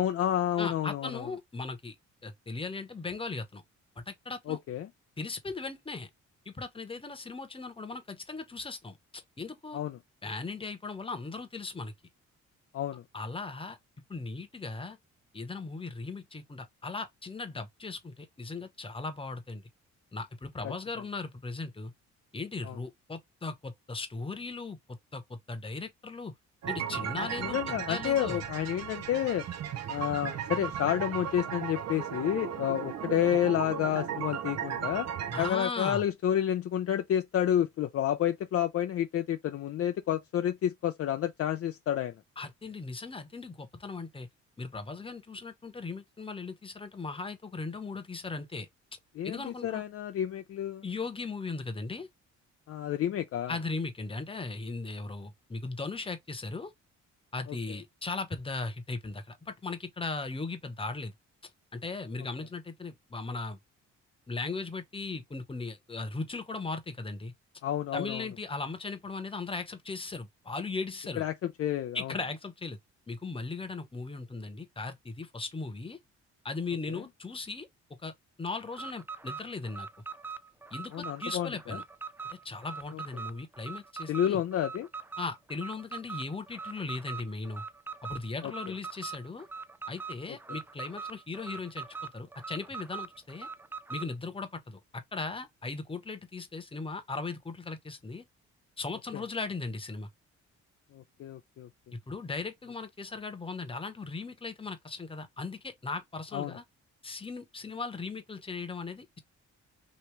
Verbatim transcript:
అవును. ఆ! ఆ! అతను అవునవునవునవును. మనకి ఆహ్, తెలియాలి అంటే బెంగాలీ అతను. బట్ ఇక్కడ అతను ఓకే. తెలిసిపోయింది వెంటనే. ఇప్పుడు అతనిది ఏదైనా సినిమా వచ్చిందనుకోండి మనం ఖచ్చితంగా చూసేస్తాం. ఎందుకు? అవును. పాన్ ఇండియా అయిపోవడం వల్ల అందరూ తెలుసు మనకి. అవును. అలా ఇప్పుడు నీట్‌గా ఏదైనా మూవీ రీమేక్ చేయకుండా అలా చిన్న డబ్ చేసుకుంటే నిజంగా చాలా బావుంటదండి. నా ఇప్పుడు 'ప్రభాస్' గారు ఖచ్చితంగా. ఉన్నారు ఇప్పుడు ప్రెజెంట్. ఏంటి రో అవును. కొత్త కొత్త స్టోరీలు, కొత్త కొత్త డైరెక్టర్లు ఏంటి చిన్నా లేదు, నిజంగా. పెద్దా అంటే లేదు. ఒక ఆయనేంటంటే ఆహ్, సరే స్టార్‌డమ్ వచ్చేసిందని జెప్పేసి ఆహ్, ఒకటేలాగా సినిమాలు తీయకుండా ఆ! రకరకాలుగా స్టోరీలు ఎంచుకుంటాడు, తీస్తాడు. ఫ్ల్ ఫ్లాప్ అయితే ఫ్లాప్ అయిన, హిట్ అయితే హిట్ అని. ముందైతే కొత్త స్టోరీ తీసుకొస్తాడు. అందరికి ఛాన్స్ ఇస్తాడాయన. అదండి. నిజంగా అదండి గొప్పతనం అంటే. మీరు 'ప్రభాస్' గారిని చూసినట్టుంటే రీమేక్ సినిమాలు ఎన్ని తీశారంటే మహా అయితే ఒక రెండో, మూడో తీశారంతే. ఏం ఎందుకనుకుంటున్నారు? తీశారాయన రీమేక్‌లు? 'యోగి' మూవీ ఉంది కదండీ! ఆ! అది రీమేకా? అది రీమేక్ అండి. అంటే హిందీ ఎవరు మీకు 'ధనుష్' యాక్ట్ చేశారు. అది ఓకే. చాలా పెద్ద హిట్ అయిపోయిందక్కడ. బట్ మనకిక్కడ 'యోగి' పెద్ద ఆడలేదు. అంటే మీరు ఓకే. గమనించినట్టయితే బ మన లాంగ్వేజ్ బట్టి కొన్ని కొన్ని ఆహ్, రుచులు కూడా మారుతాయి కదండీ! తమిళ్‌లో అవునవునవును. ఏంటి ఆళ్ళ అమ్మ చనిపోవడం అనేది అందరూ యాక్సెప్ట్ చేసేసారు. ఆళ్ళు ఇక్కడ ఏడిసేసారు. యాక్సెప్ట్ చేయలేదు. ఇక్కడ అవును. యాక్సెప్ట్ చేయలేదు. మీకు 'మల్లిగాడు' అని ఒక మూవీ ఉంటుందండి. కార్తీది ఫస్ట్ మూవీ. అది మీ ఓకే. నేను చూసి ఒక నాలుగు రోజులు నేను నిద్ర లేదండి నాకు. ఎందుకో అవునా? అంత బావుండిద్దా? తీసుకోలేకపోయాను. అంటే చాలా ఓకే. బావుంటదండి మూవీ. క్లైమాక్స్ చేసి తెలుగులో ఉందా అది? ఆ! తెలుగులో ఉంది కండి ఏ ఓటీటీలో లేదండి మెయిను. అప్పుడు థియేటర్‌లో ఓకే. రిలీజ్ చేసాడు. అయితే ఓకే. మీకు క్లైమాక్స్‌లో హీరో, హీరోయిన్ చచ్చిపోతారు. ఆ చనిపోయే విధానం చూస్తే మీకు నిద్ర కూడా పట్టదు. అక్కడ ఐదు కోట్లు ఎట్టి తీస్తే సినిమా అరవై ఐదు కోట్లు కలెక్ట్ చేసింది. సంవత్సరం ఓకే. రోజులు ఆడిందండి సినిమా. ఓకే. ఓకే. ఓకే. ఇప్పుడు డైరెక్ట్‌గా మనకు చేసారు కాబట్టి బావుందండి. అలాంటివి రీమేక్‌లు అయితే మనకు కష్టం కదా! అందుకే నాకు పర్సనల్‌గా అవును. సిన్ సినిమాలు రీమేక్‌లు చేయడం అనేది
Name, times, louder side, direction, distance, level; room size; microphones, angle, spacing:
voice 1, 0.0-1.3 4.5-4.9 9.7-10.0 12.7-13.0 20.6-20.7 22.6-22.8 27.2-29.5 29.9-35.1 35.4-42.1 49.2-50.8 52.7-53.6 67.6-68.3 71.2-72.1 76.9-77.0 80.9-81.8 82.9-83.0 84.1-84.9 88.4-88.5 100.9-101.7 106.3-106.6, left 10 dB, 50° left, 0.5 m, -30 dB
voice 2, 0.6-2.0 2.2-3.6 4.0-4.6 5.2-6.1 6.4-9.8 10.2-11.9 13.1-13.8 14.1-15.0 15.3-19.6 20.1-21.9 22.3-24.8 25.1-26.3 26.7-28.4 35.3-36.0 42.4-44.3 44.6-48.7 49.2-49.8 50.8-52.1 53.5-56.7 57.3-61.1 61.7-63.6 64.3-67.3 67.9-71.2 71.9-72.8 73.1-76.0 76.4-77.7 78.0-78.1 78.4-79.9 80.7-81.8 82.3-84.4 85.2-87.6 88.0-89.5 89.9-93.5 93.9-98.2 98.8-100.1 101.9-106.6 107.0-109.2, left 3 dB, 20° left, 1.0 m, -38 dB
sound 1, 26.6-35.5, right 9 dB, 60° right, 0.7 m, -36 dB
Alarm, 78.7-94.1, right 5 dB, 10° right, 0.3 m, -42 dB
3.0 x 2.8 x 3.2 m
cardioid pair, 90°, 30 cm